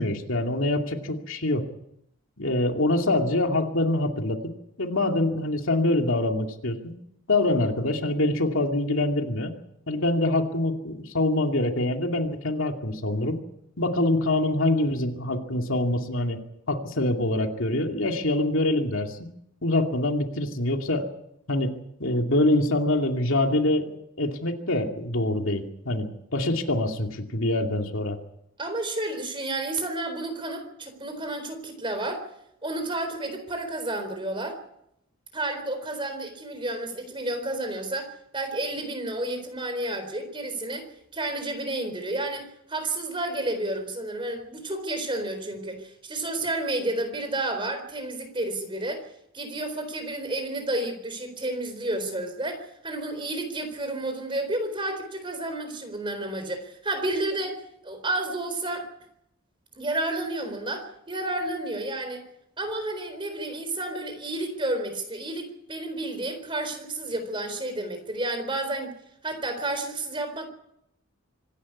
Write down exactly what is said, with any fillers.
işte yani ona yapacak çok bir şey yok. Ee, ona sadece haklarını hatırlatıp e, madem hani sen böyle davranmak istiyorsun, davran arkadaş. Hani beni çok fazla ilgilendirmiyor. Hani ben de hakkımı savunmam gereken yerde ben de kendi hakkımı savunurum. Bakalım kanun hangimizin hakkını savunmasını hani haklı sebep olarak görüyor. Yaşayalım, görelim dersin. Uzatmadan bitirsin. Yoksa hani e, böyle insanlarla mücadele etmek de doğru değil. Hani başa çıkamazsın çünkü bir yerden sonra. Ama şöyle düşün, yani insanlar bunu kanıp çok bunu kanan çok kitle var. Onu takip edip para kazandırıyorlar. Halbuki o kazandığı iki milyon, mesela iki milyon kazanıyorsa belki elli binle o yetimhaneye harcayıp gerisini kendi cebine indiriyor. Yani haksızlığa gelebiliyorum sanırım. Yani bu çok yaşanıyor çünkü. İşte sosyal medyada biri daha var, temizlik delisi biri. Gidiyor fakir birinin evini dayayıp düşüp temizliyor sözde. Hani bunu iyilik yapıyorum modunda yapıyor ama takipçi kazanmak için bunların amacı. Ha birileri de az da olsa yararlanıyor bundan. Yararlanıyor yani. Ama hani ne bileyim, insan böyle iyilik görmek istiyor. İyilik benim bildiğim karşılıksız yapılan şey demektir. Yani bazen hatta karşılıksız yapmak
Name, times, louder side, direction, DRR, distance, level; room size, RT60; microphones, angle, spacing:
voice 1, 0.0-1.6 2.4-4.4 4.8-6.9 7.3-9.5 9.9-13.4 13.8-16.4 16.7-19.2 19.6-21.1 21.5-21.7 22.0-23.9 24.2-28.2, left 1 dB, 70° left, 3 dB, 2.4 m, -25 dB
voice 2, 28.6-32.2 32.6-34.6 35.3-40.9 41.1-49.0 49.3-57.6 57.8-58.9 59.8-62.2 62.6-68.9 69.2-70.5, right 2 dB, 25° right, 7 dB, 4.0 m, -31 dB
25.5 x 12.0 x 9.7 m, 0.78 s
head